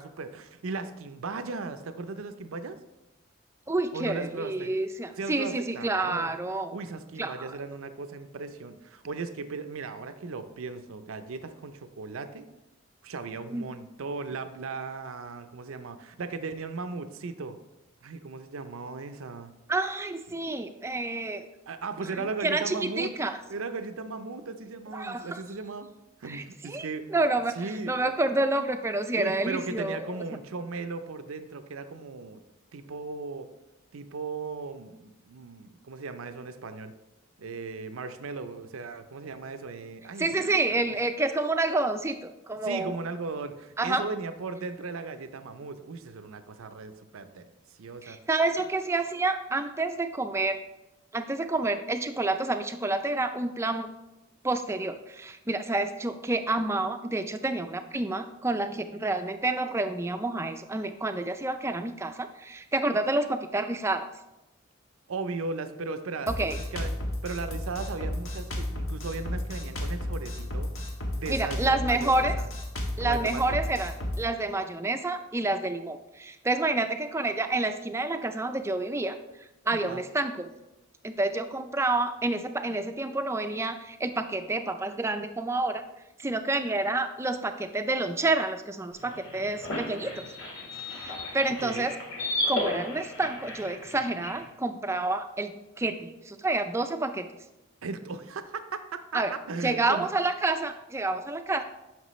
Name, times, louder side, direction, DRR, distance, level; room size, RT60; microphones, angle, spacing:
voice 1, 0.0-2.8 3.9-4.7 5.2-6.3 6.7-12.4 13.0-17.6 18.0-19.5 20.3-20.5 21.7-23.1 23.5-25.9 26.2-27.1 27.6-28.1 29.2-32.4 32.7-33.5 33.9-36.9 37.4-40.8 42.6-47.5 47.8-48.2 65.1-67.0 67.2-70.7 71.2-72.5 73.0-73.6 79.7-80.0 91.6-91.9 97.8-99.0 99.3-100.1, right 4 dB, 85° right, 10 dB, 0.5 m, -37 dB
voice 2, 3.7-6.8 7.2-7.3 13.5-13.7 19.7-21.5 22.4-23.4 24.9-25.4 26.3-26.4 26.7-27.6 27.9-30.2 40.2-43.0 43.8-44.0 48.0-50.6 51.1-53.9 54.4-64.1 66.3-66.6 71.3-72.4 73.0-79.2 79.7-80.5 81.0-85.8 86.2-90.2 91.0-91.9 92.5-97.3 99.1-99.3 99.6-101.6, right 2 dB, 15° right, 9 dB, 0.4 m, -29 dB
Drum kit, 66.3-74.2, left 1 dB, 85° left, 1.3 m, -33 dB
sound 1, 88.9-94.4, left 1 dB, 65° left, 1.8 m, -34 dB
9.6 x 5.9 x 3.1 m, 0.98 s
head